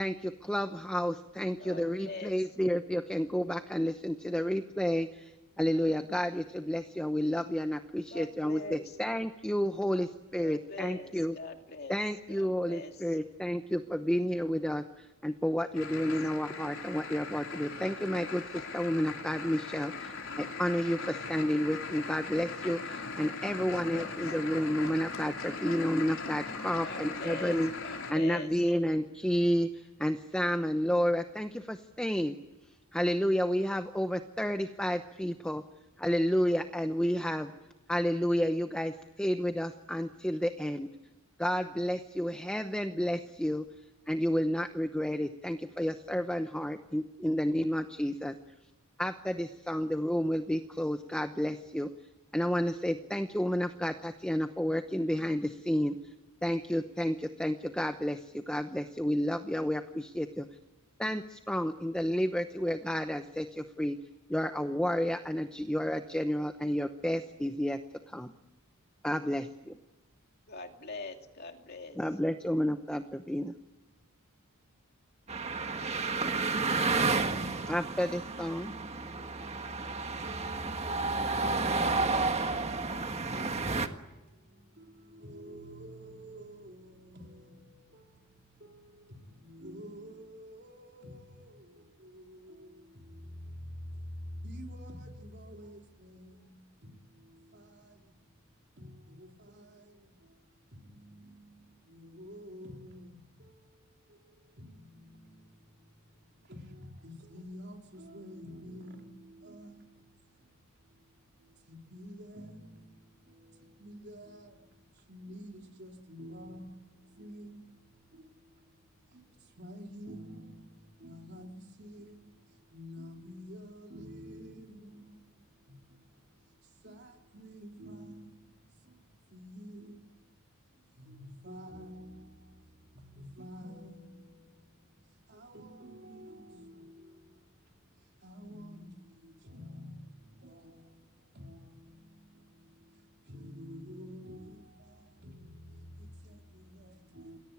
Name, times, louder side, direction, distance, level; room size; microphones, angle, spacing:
voice 1, 0.0-11.4 11.9-27.7 28.1-32.4 32.9-35.6 36.0-37.5 37.9-40.9 41.4-43.7 44.1-48.4 49.0-51.9 52.3-56.0 56.4-60.5 61.0-64.0 64.3-67.8 68.1-68.3 69.0-69.8 72.0-73.5 77.7-78.7, equal, 5° left, 0.8 m, -31 dB
voice 2, 1.6-2.3 8.1-9.0 10.4-12.0 12.3-13.0 23.5-24.2 26.8-28.5 70.5-72.0, left 3 dB, 45° left, 2.7 m, -43 dB
sound 1, 15.7-28.1, left 4 dB, 65° left, 4.8 m, -40 dB
sound 2, 75.3-83.9, right 3 dB, 30° right, 1.5 m, -31 dB
voice 3, 80.2-82.5 83.3-83.5 85.2-86.8 89.6-91.5 94.4-96.2 102.2-102.9 107.0-109.1 109.5-109.7 111.7-112.5 113.8-114.3 115.1-116.7 117.2-117.6 119.6-120.5 121.0-121.5 121.8-122.0 122.7-124.8 126.8-127.0 127.3-128.1 129.3-129.8 131.2-132.1 133.2-134.1 135.5-136.3 138.2-138.8 139.5-139.8 143.3-144.5 147.2-147.4, equal, 50° right, 3.8 m, -46 dB
28.0 x 21.5 x 9.6 m
head